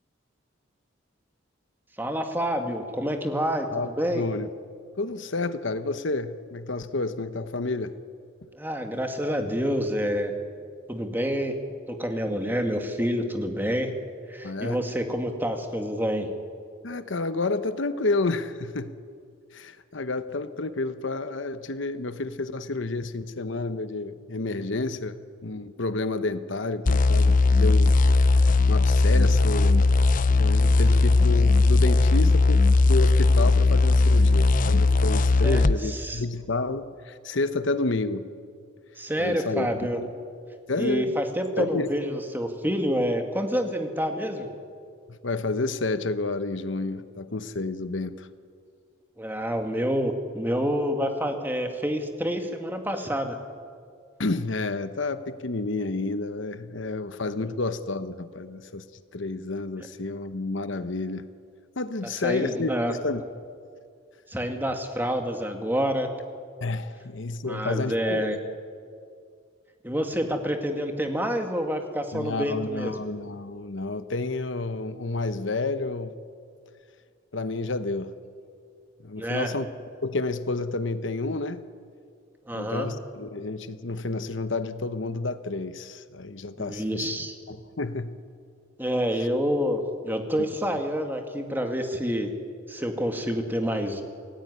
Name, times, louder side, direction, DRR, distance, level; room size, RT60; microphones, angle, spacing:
voice 1, 2.0-4.3 8.5-10.3 10.9-11.6 11.9-13.9 14.3-16.3 35.4-36.2 39.0-40.0 40.7-44.5 49.2-53.4 62.2-62.9 64.3-66.1 67.4-68.4 69.8-73.0 79.2-79.5 82.5-82.9 86.6-87.4 88.8-92.3 92.7-94.0, equal, 10° right, 5 dB, 2.0 m, -28 dB
voice 2, 3.7-4.5 5.0-7.9 14.4-14.8 16.8-19.0 19.5-27.9 28.7-30.0 30.3-38.2 39.2-39.7 40.0-40.1 40.7-41.1 41.6-41.9 45.1-48.3 54.2-58.8 59.1-61.3 61.8-63.2 66.6-68.2 72.1-76.1 77.3-78.1 79.0-79.7 80.0-81.6 82.5-87.1 87.5-88.2 90.4-90.5, left 3 dB, 70° left, 12 dB, 1.0 m, -30 dB
sound 1, 26.9-35.8, left 3 dB, 40° left, 0.5 m, -18 dB
27.5 x 16.5 x 9.6 m, 2.2 s
head